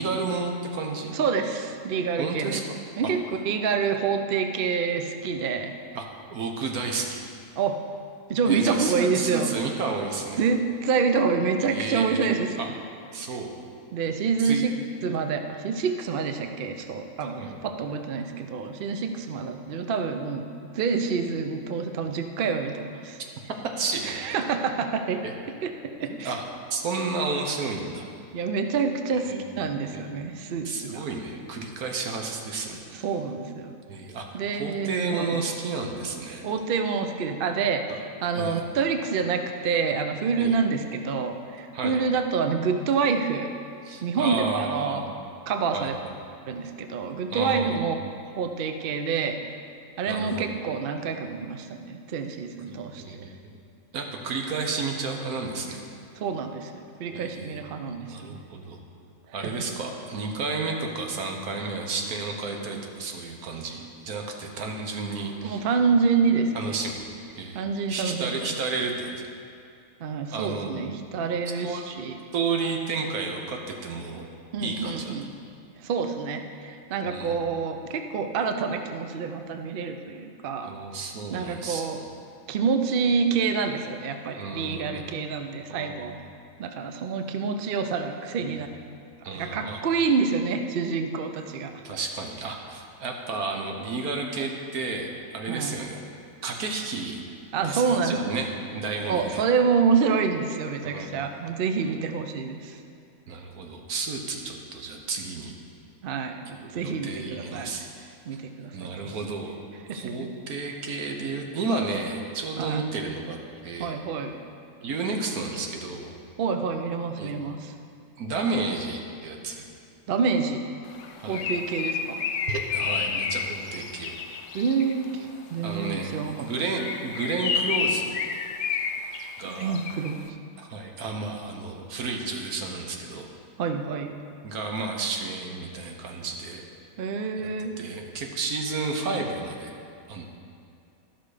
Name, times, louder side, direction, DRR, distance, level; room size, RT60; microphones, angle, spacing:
voice 1, 0.0-1.2 2.2-2.7 3.0-3.1 5.9-7.2 8.4-10.4 11.7-12.3 12.6-12.7 13.1-13.5 14.4-14.6 17.3-17.6 23.8-24.2 25.2-25.3 26.0-26.4 26.7-28.1 29.1-29.5 30.0-32.8 33.9-34.3 34.5-36.4 38.3-38.6 40.4-40.6 41.7-42.0 43.8-45.1 45.7-46.1 47.3-47.9 50.1-50.4 52.7-53.4 53.9-55.8 57.1-58.8 59.3-65.6 66.5-67.0 67.4-69.2 70.3-70.9 71.6-72.0 72.3-74.3 74.6-75.2 77.0-77.4 80.6-82.0 84.4-85.2 85.7-86.1 89.2-89.8 91.8-96.0 96.4-97.2 97.6-99.4 100.8-101.1 101.8-101.9 103.3-105.5 106.5-107.8 108.3-108.4 108.7-109.6 109.9-113.4 113.6-114.0 114.8-116.2 117.2-117.3 118.2-119.7 121.2-121.5 122.5-124.2 125.6-128.2 129.4-129.8 130.6-133.3 134.4-136.6 137.4-137.5 137.8-139.8 140.1-140.3, right 4 dB, 85° right, 3 dB, 1.5 m, -32 dB
voice 2, 1.1-2.6 3.0-5.7 7.6-7.8 8.3-9.5 10.4-12.5 13.9-14.7 15.0-23.2 24.0-25.2 25.6-25.7 26.0-26.4 28.3-31.0 32.9-33.7 34.3-35.4 36.4-37.8 38.2-43.5 44.0-45.0 45.5-46.0 46.5-47.9 48.3-49.4 50.0-53.3 56.2-58.4 59.3-59.5 65.4-66.7 67.5-68.5 70.0-72.1 74.5-75.3 75.8-80.7 81.3-82.0 82.5-86.2 86.6-88.7 89.3-91.8 95.5-95.8 97.5-98.2 99.1-102.8 106.0-107.9 108.2-109.2 109.9-110.3 112.6-112.9 113.8-114.4 116.4-117.7 120.1-120.6 121.2-122.3 124.5-126.5 129.4-130.4 133.6-134.2 137.0-137.7, right 5 dB, 55° right, 6 dB, 0.6 m, -27 dB
Bird, 120.9-125.0 126.7-130.2, left 6 dB, 80° left, 0.4 m, -30 dB
12.5 x 6.0 x 4.9 m, 2.5 s
omnidirectional pair, 1.5 m